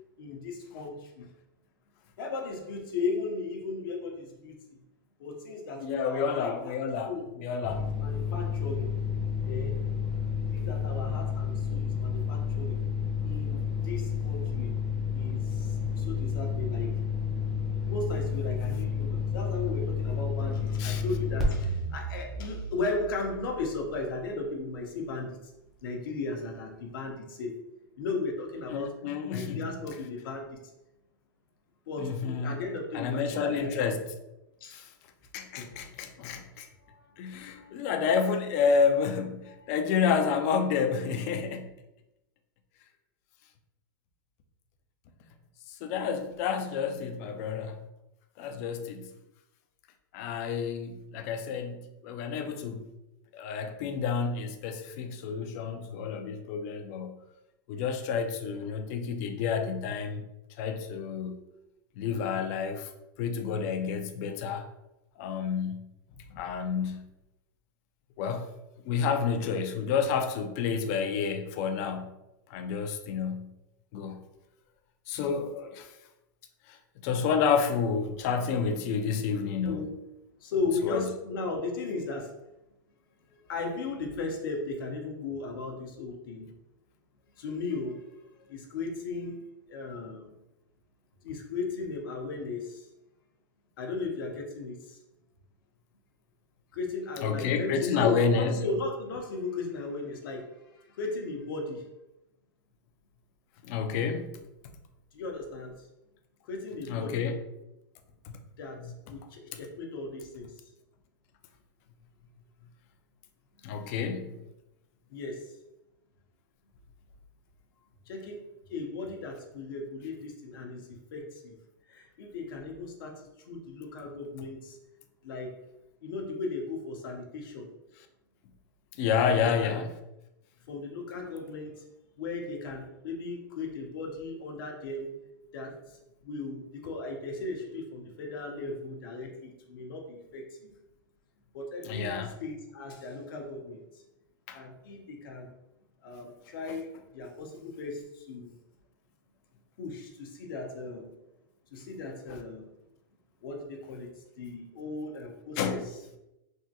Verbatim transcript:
in this country. Everybody is guilty, even me, even you, everybody is guilty. But things that Yeah, we our all mind are. We all and are. soul We all are. is manufacturing, eh? Things that our heart and soul is manufacturing in this country is so disheartening. Like most times we like I need humans. That's why we were talking about bandits. I told you that. I, I, well, we can not be surprised. At the end of the day, we might see bandits, Nigerians that are the bandits. Say, you know, we were talking about Mm-hmm. Nigerians not being the bandits, but at the end of the day, And we I might see mentioned that interest. Look at the iPhone. Um, Nigerians among them. So that's that's just it, my brother. That's just it. I like I said, we were not able to uh, like pin down a specific solution to all of these problems, but we just try to you know take it a day at a time. Try to live our life. Pray to God that it gets better. Um, and well, we have no choice. We just have to play it by ear for now and just you know go. So it was wonderful chatting with you this evening. No, so so it we was. just now the thing is that I feel the first step they can even go about this whole thing to me oh, is creating uh, is creating um, awareness. I don't know if you are getting it. Creating uh, like Okay, creating creating no not awareness. no not not even creating awareness like creating a body. Okay, Do you understand? Creating a body okay, that will ch- checkmate all these things. okay, Yes, checking a body that will regulate this thing and is effective. If they can even start it through the local governments, like you know the way they go for sanitation, you yeah, yeah, understand? yeah. From the local government where they can maybe create a body under them that will because I they say they should do it from the federal level directly, it may not be effective. But every Yeah. state has their local government, and if they can um, try their possible best to push to see that uh, to see that uh, what do they call it the whole uh, process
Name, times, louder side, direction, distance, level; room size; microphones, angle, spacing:
voice 1, 0.2-1.3 2.2-4.5 5.2-6.7 7.1-7.3 7.8-9.0 9.4-9.8 10.5-12.8 13.2-14.8 15.1-17.0 17.7-25.5 25.8-27.6 28.0-28.9 29.3-30.6 31.9-33.9 34.6-34.8 35.6-35.7 36.8-38.0 39.6-39.7 79.6-79.9 80.4-82.4 83.4-86.5 87.4-90.3 91.2-92.9 93.8-95.0 96.7-101.9 105.1-105.9 106.4-107.3 108.6-110.6 115.1-115.5 118.1-121.6 121.9-124.8 125.2-125.7 126.0-127.7 129.3-129.8 130.7-131.8 132.2-135.2 135.5-140.7 141.5-144.0 144.5-145.5 146.0-148.6 149.8-151.1 151.7-152.7 153.4-155.8, left 3 dB, 70° left, 0.8 m, -36 dB
voice 2, 5.8-7.9 20.8-21.0 28.7-29.7 32.0-32.6 32.9-34.0 34.7-34.9 35.3-36.7 37.2-41.7 45.8-47.8 48.4-49.1 50.1-52.8 53.3-57.2 57.7-60.2 60.6-61.4 62.0-62.9 63.2-64.7 65.2-65.9 66.3-67.1 68.2-68.5 68.8-72.1 72.5-73.5 73.9-74.2 75.1-75.9 76.7-76.8 77.0-79.9 80.8-81.1 97.2-98.6 103.6-104.4 106.9-107.3 108.3-108.4 113.6-114.4 129.0-129.9 141.8-142.3 144.5-144.6 152.3-152.4 155.6-155.8, left 6 dB, 45° left, 0.4 m, -29 dB
sound 1, 7.6-24.0, left 6 dB, 5° right, 0.6 m, -31 dB
3.5 x 2.1 x 2.8 m
hypercardioid pair, 140°, 12 cm